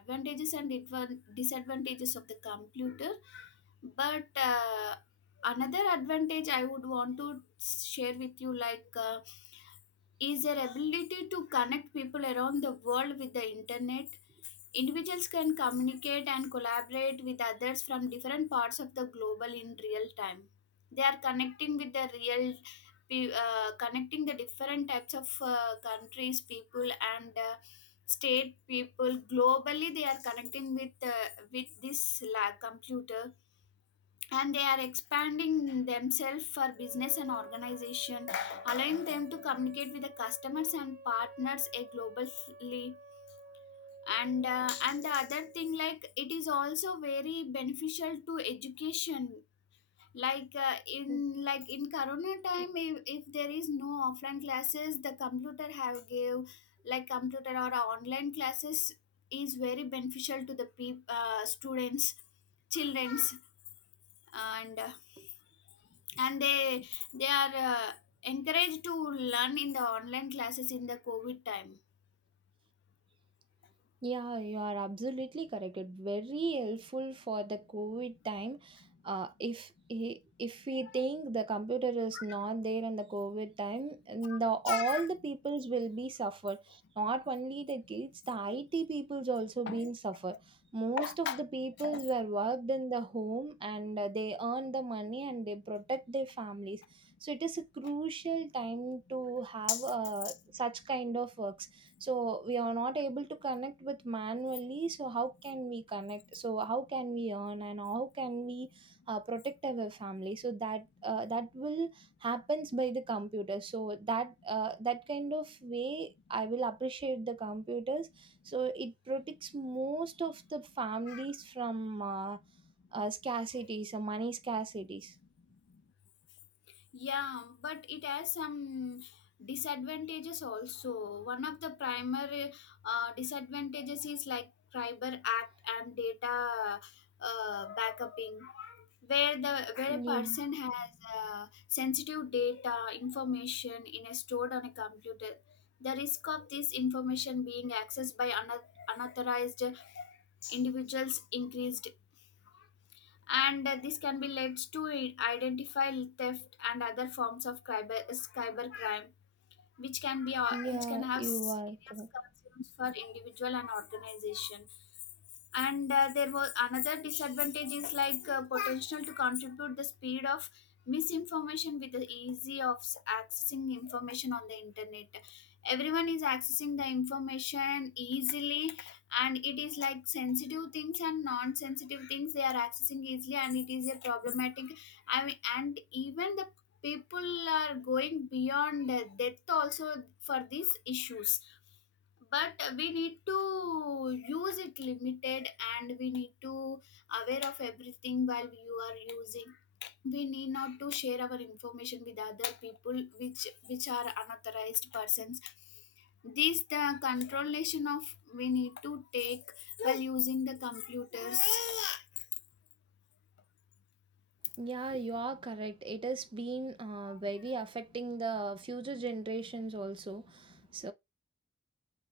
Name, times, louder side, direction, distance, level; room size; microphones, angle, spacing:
voice 1, 0.0-3.5 3.8-5.0 5.4-9.2 10.2-14.1 14.7-20.4 20.9-22.8 23.1-27.6 28.2-33.3 34.3-42.3 42.6-43.0 44.1-49.4 50.1-56.5 56.9-58.9 59.3-62.1 62.7-63.4 64.3-65.0 66.2-68.0 68.2-71.8 82.1-82.2 84.3-84.4 84.7-85.0 88.4-88.6 89.7-89.9 90.3-90.4 91.0-91.4 91.8-92.0 99.7-99.8 121.1-121.3 127.0-129.1 129.4-132.6 132.8-134.4 134.7-136.8 137.2-138.8 139.1-141.5 141.7-145.4 145.8-150.1 150.4-151.8 153.3-159.1 159.8-161.3 162.6-164.6 165.5-170.5 170.9-175.1 175.6-186.5 186.8-191.4 192.3-196.8 197.1-199.4 199.8-205.4 206.2-209.4 209.8-212.0, left 8 dB, 55° left, 0.4 m, -34 dB
sound 1, 36.8-45.7, right 3 dB, 45° right, 0.8 m, -51 dB
voice 2, 74.0-90.4 90.7-96.8 97.2-122.4 122.9-125.1 139.9-140.4 160.5-162.1 214.6-220.9, right 3 dB, 25° right, 0.4 m, -36 dB
4.7 x 2.2 x 3.1 m
head